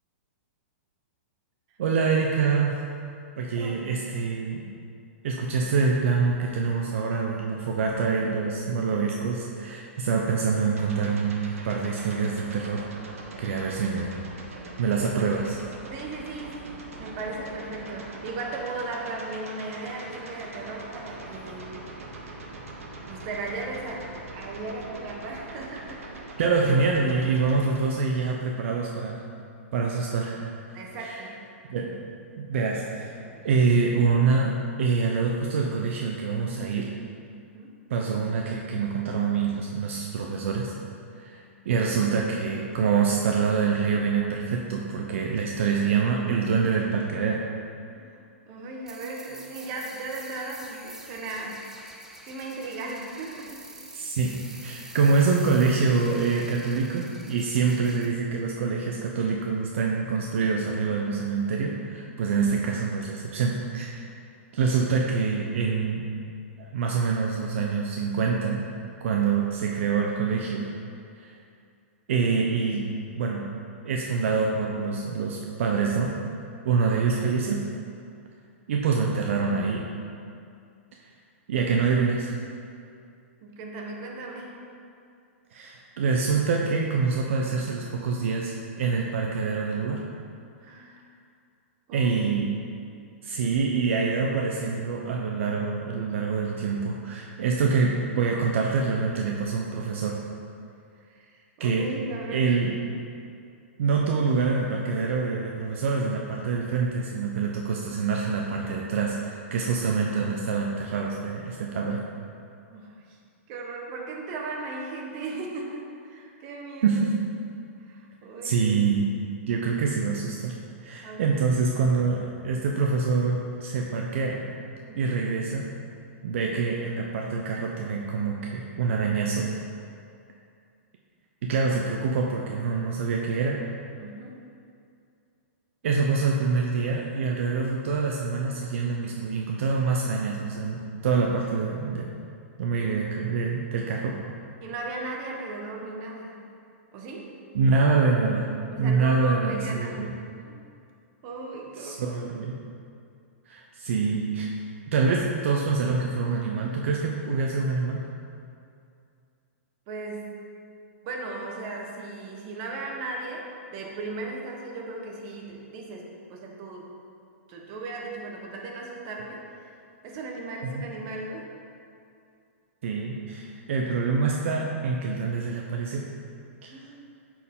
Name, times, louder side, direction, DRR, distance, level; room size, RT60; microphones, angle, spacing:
voice 1, 1.8-2.8 3.4-4.7 5.2-12.9 13.4-14.1 14.8-15.6 26.4-29.2 29.7-30.4 31.0-31.2 31.7-32.0 32.4-33.2 33.4-36.9 37.9-40.7 41.1-47.5 53.9-64.0 64.5-66.0 66.6-68.6 69.0-70.7 71.2-71.3 72.1-72.9 73.1-73.4 73.8-76.2 76.6-77.6 78.7-79.9 81.5-82.4 85.5-90.0 91.9-92.6 93.2-100.2 101.6-101.9 102.3-102.8 103.8-112.0 116.8-117.1 118.4-119.2 119.5-120.6 120.8-124.4 125.0-125.7 126.2-129.5 131.4-133.6 135.8-142.1 142.6-144.2 147.5-148.5 148.8-150.1 151.8-152.6 153.5-154.5 154.9-158.1 172.8-176.1 176.6-176.8, right 5 dB, 65° right, 0 dB, 0.6 m, -25 dB
sound 1, 10.7-27.8, right 2 dB, 80° right, 1.1 m, -42 dB
voice 2, 15.9-22.1 23.0-26.1 30.7-31.4 33.2-33.5 37.5-37.7 47.9-48.1 48.5-53.6 76.7-76.8 83.4-84.5 90.6-91.0 91.9-92.2 100.9-102.5 112.7-113.2 113.5-117.0 117.8-118.5 121.0-121.3 124.9-125.2 134.0-134.3 144.6-146.4 146.9-147.4 148.7-150.1 150.4-150.6 151.2-152.2 159.9-160.4 161.0-166.9 167.5-171.5 176.7-177.1, right 3 dB, 40° right, 0 dB, 1.1 m, -37 dB
sound 2, 48.9-58.1, right 2 dB, 5° right, 0.5 m, -46 dB
8.2 x 4.6 x 3.7 m, 2.4 s
hypercardioid pair, 140°, 7 cm